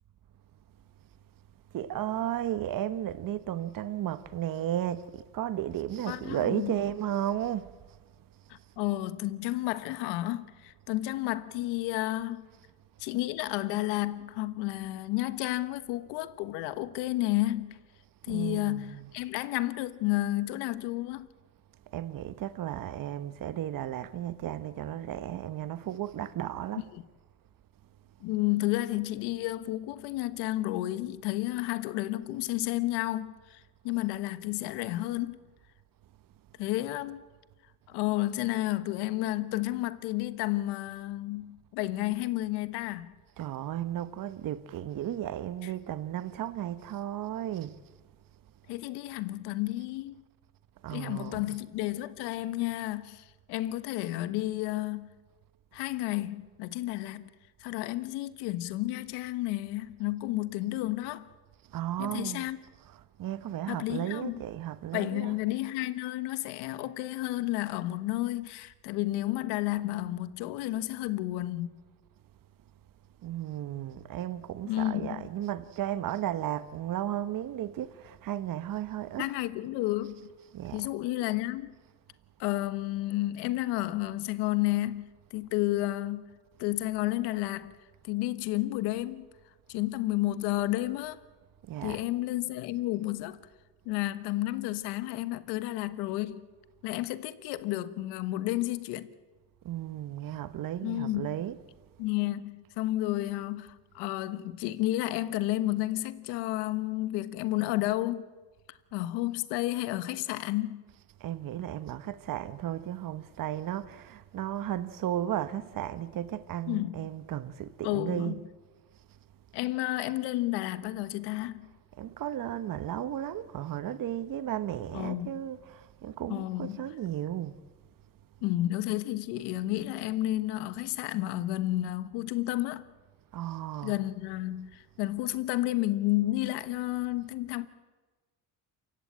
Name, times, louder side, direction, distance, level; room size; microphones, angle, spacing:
voice 1, 1.7-8.0 12.5-12.6 18.2-19.2 21.9-26.9 43.4-47.8 50.8-51.6 61.7-62.5 62.8-65.4 73.2-79.3 80.2-80.9 91.6-92.0 99.6-101.6 111.2-118.5 121.9-127.6 133.3-134.0, right 12 dB, 55° right, 1.1 m, -34 dB
voice 2, 6.1-6.7 8.5-12.5 13.0-17.8 18.3-21.3 28.2-35.4 36.6-37.2 37.9-43.1 48.7-50.2 50.9-55.1 55.7-57.3 57.6-61.3 62.0-62.6 63.7-64.4 64.9-71.7 74.6-75.2 79.2-80.2 80.7-81.7 82.4-86.3 86.6-87.8 88.0-89.3 89.7-91.2 91.8-93.4 93.8-96.4 96.8-99.1 100.8-101.3 102.0-108.3 108.9-110.8 116.7-116.9 117.8-118.3 119.5-121.7 124.9-125.3 126.3-126.8 128.4-132.9 133.8-137.7, left 16 dB, 85° left, 1.3 m, -31 dB
28.0 x 16.0 x 9.0 m
supercardioid pair, 75°, 40 cm